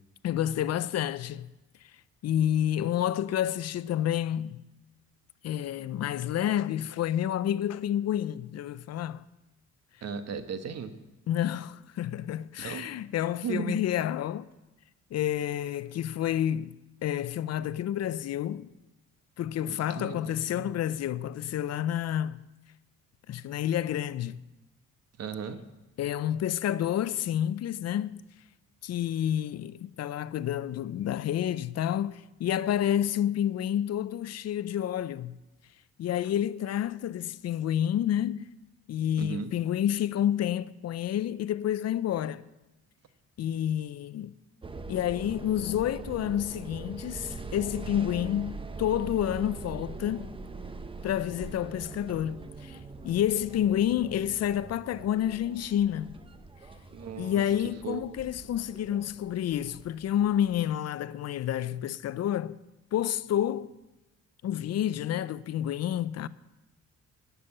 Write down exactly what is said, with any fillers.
Eu gostei bastante. E um outro que eu assisti também, é, mais leve, foi Meu Amigo Pinguim. Já ouviu falar? Ah, é desenho? Não. Não? É um filme real, é, que foi, é, filmado aqui no Brasil, porque o fato Que... aconteceu no Brasil, aconteceu lá na, acho que na Ilha Grande. Aham. É um pescador simples, né? Que está lá cuidando do- da rede e tal, e aparece um pinguim todo cheio de óleo. E aí ele trata desse pinguim, né? E o Uhum. pinguim fica um tempo com ele e depois vai embora. E, e aí, nos oito anos seguintes, esse pinguim todo ano volta para visitar o pescador. E esse pinguim, ele sai da Patagônia Argentina. E Nossa, que aí, como que fofo. eles conseguiram descobrir isso? Porque uma menina lá da comunidade do pescador postou o vídeo, né, do pinguim, tá?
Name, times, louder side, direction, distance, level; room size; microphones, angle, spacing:
voice 1, 0.2-1.5 2.2-4.6 5.4-9.2 11.3-14.5 15.1-18.7 19.4-22.4 23.3-24.4 26.0-28.2 28.8-35.4 36.0-38.5 38.9-42.4 43.4-44.3 44.9-50.3 51.0-52.8 53.0-56.2 57.2-62.6 62.9-63.8 64.4-66.3, left 11 dB, 55° left, 0.5 m, -29 dB
voice 2, 10.0-10.9 12.6-12.9 13.4-13.8 19.7-20.8 25.2-25.6 39.2-39.5 56.9-57.4 57.8-58.0, right 6 dB, 55° right, 1.2 m, -36 dB
sound 1, 44.6-60.8, right 3 dB, 15° right, 0.8 m, -43 dB
11.0 x 7.0 x 8.8 m
cardioid pair, 90°, 30 cm